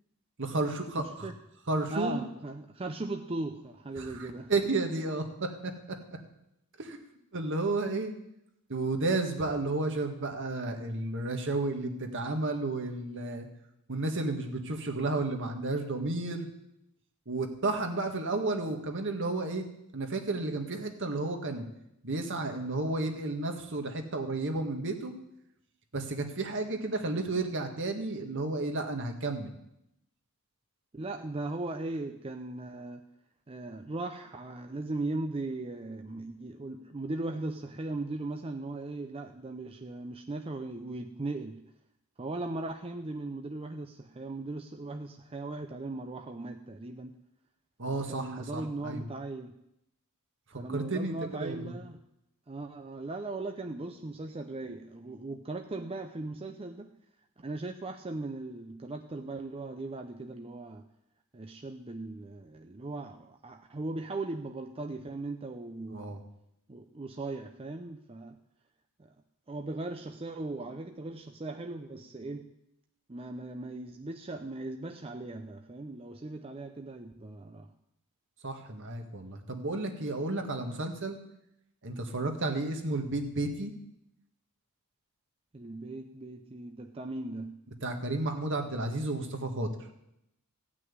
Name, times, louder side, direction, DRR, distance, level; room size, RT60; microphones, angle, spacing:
voice 1, 0.4-1.3 1.7-2.2 4.0-6.0 6.8-7.0 7.3-8.1 8.7-13.5 13.9-16.5 17.3-19.6 19.9-21.6 22.0-25.1 25.9-29.5 47.8-49.0 50.7-51.7 65.9-66.2 78.4-81.2 81.8-83.7 87.8-89.9, right 2 dB, 55° right, 4 dB, 1.8 m, -32 dB
voice 2, 1.0-1.4 1.9-4.5 30.9-33.1 33.5-41.6 42.2-47.1 47.9-49.6 50.6-52.0 52.5-56.9 57.4-60.9 61.3-66.2 66.7-68.4 69.5-72.5 73.1-77.7 85.5-87.6, right 2 dB, 25° right, 5 dB, 0.6 m, -38 dB
15.5 x 6.1 x 9.6 m, 0.82 s
head